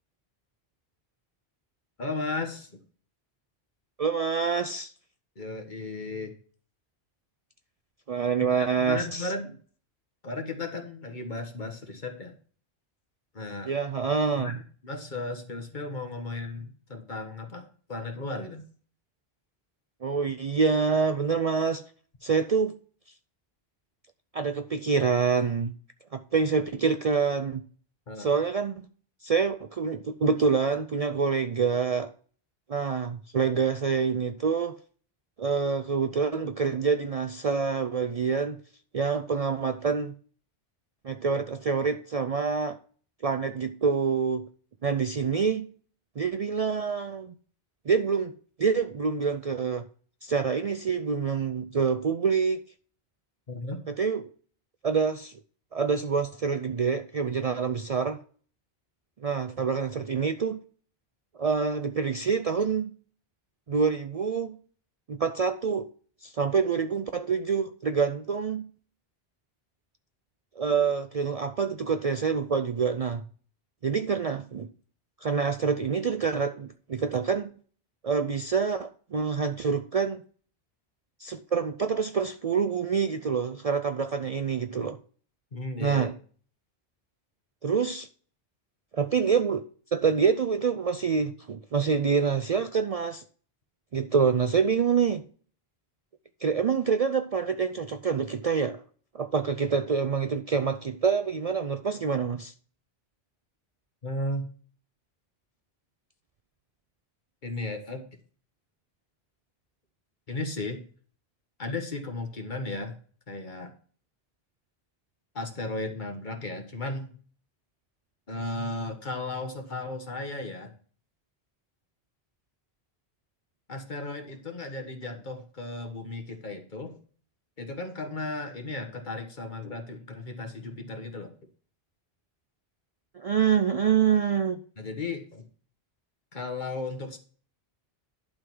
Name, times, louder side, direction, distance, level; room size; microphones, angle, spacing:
voice 1, 2.0-2.8 5.4-6.4 8.4-9.6 10.2-12.3 13.3-13.7 14.3-18.6 28.1-28.3 53.5-53.8 85.5-86.1 104.0-104.5 107.4-108.0 110.3-110.8 111.6-112.9 113.3-113.7 115.3-117.1 118.3-120.7 123.7-127.0 127.6-131.3 134.8-135.4 136.3-137.2, left 2 dB, 50° left, 1.5 m, -35 dB
voice 2, 4.0-4.9 8.1-9.3 13.7-14.6 20.0-21.8 22.2-22.7 24.3-25.7 26.1-27.6 28.2-28.9 29.2-32.1 32.7-34.8 35.4-38.6 38.9-40.1 41.0-42.8 43.2-44.5 44.8-45.7 46.2-47.3 47.9-48.3 48.6-49.8 50.2-52.6 53.9-54.2 54.8-55.3 55.7-58.2 59.2-60.6 61.4-62.9 63.7-64.6 65.1-65.9 66.2-68.7 70.6-73.2 73.8-74.7 75.2-77.5 78.0-80.2 81.2-85.0 85.8-86.1 87.6-88.1 88.9-89.6 89.9-93.2 93.9-95.2 96.4-98.8 99.1-102.5 133.2-134.6, right 5 dB, 50° right, 0.5 m, -26 dB
11.5 x 3.8 x 6.1 m
omnidirectional pair, 1.0 m